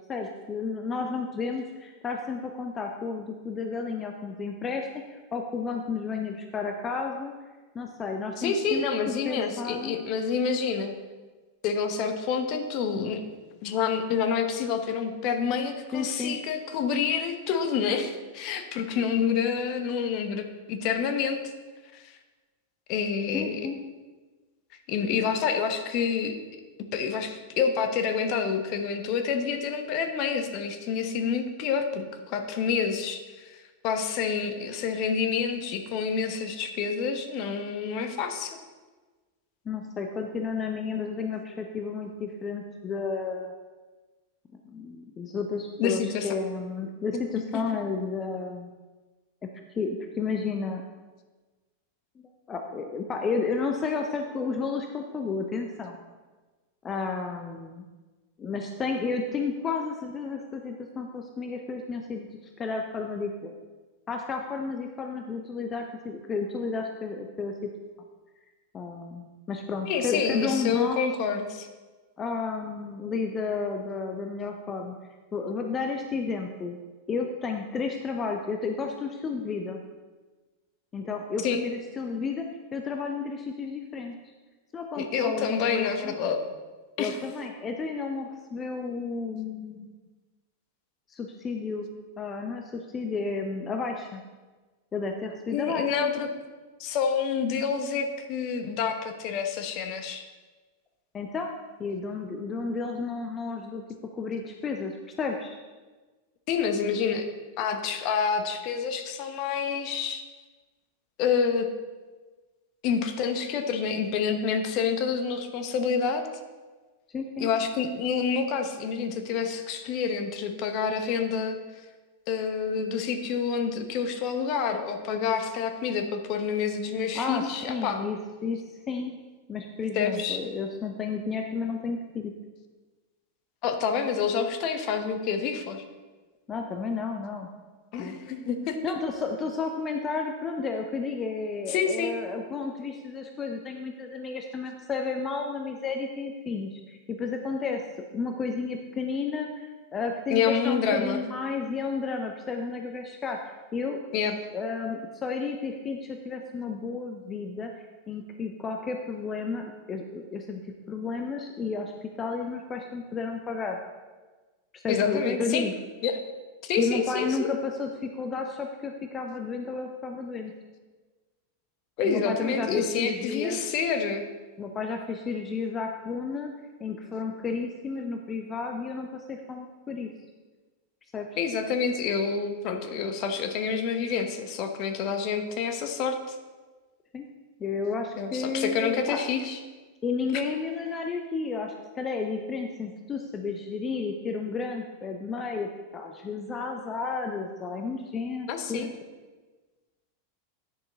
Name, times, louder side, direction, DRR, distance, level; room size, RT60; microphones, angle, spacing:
voice 1, 0.1-7.3 7.7-8.9 9.2-10.0 15.9-16.4 23.3-23.8 39.6-43.5 44.6-48.7 49.7-50.8 52.2-56.0 56.8-57.8 58.4-62.3 62.6-63.5 64.1-67.5 68.7-71.0 72.2-75.0 75.3-76.8 77.1-79.8 80.9-82.5 82.7-84.2 84.7-86.2 87.0-89.9 91.1-91.9 92.2-94.2 94.9-96.1 101.1-101.5 101.8-103.8 104.1-105.6 106.8-107.0 117.1-117.5 127.1-128.6 128.9-129.2 129.5-132.3 136.5-137.5 138.0-138.2 138.8-147.8 148.1-153.4 153.7-154.0 154.5-157.7 158.1-160.6 160.9-163.8 164.7-165.7 166.8-170.5 172.0-173.6 174.6-176.5 176.8-180.1 181.1-181.3 187.1-187.3 187.6-189.2 190.0-198.9, left 4 dB, 25° left, 3 dB, 0.7 m, -32 dB
voice 2, 8.4-10.9 11.6-13.2 13.6-21.4 21.9-22.2 22.9-23.6 24.9-26.3 26.9-38.6 45.8-46.3 69.9-71.7 81.4-81.6 85.0-86.4 87.0-87.2 95.5-96.3 96.8-100.2 106.5-107.3 107.6-110.2 111.2-111.7 112.8-116.3 117.4-121.6 122.3-128.0 129.9-130.4 133.6-135.8 137.9-138.8 141.7-142.2 150.3-151.2 154.1-154.3 164.9-165.7 166.0-166.2 166.6-167.5 172.0-174.2 181.4-186.4 188.2-189.6 190.3-190.4 198.5-198.9, left 6 dB, 40° left, 6 dB, 1.0 m, -28 dB
10.0 x 6.7 x 4.1 m, 1.3 s
figure-of-eight pair, 90°, 0 cm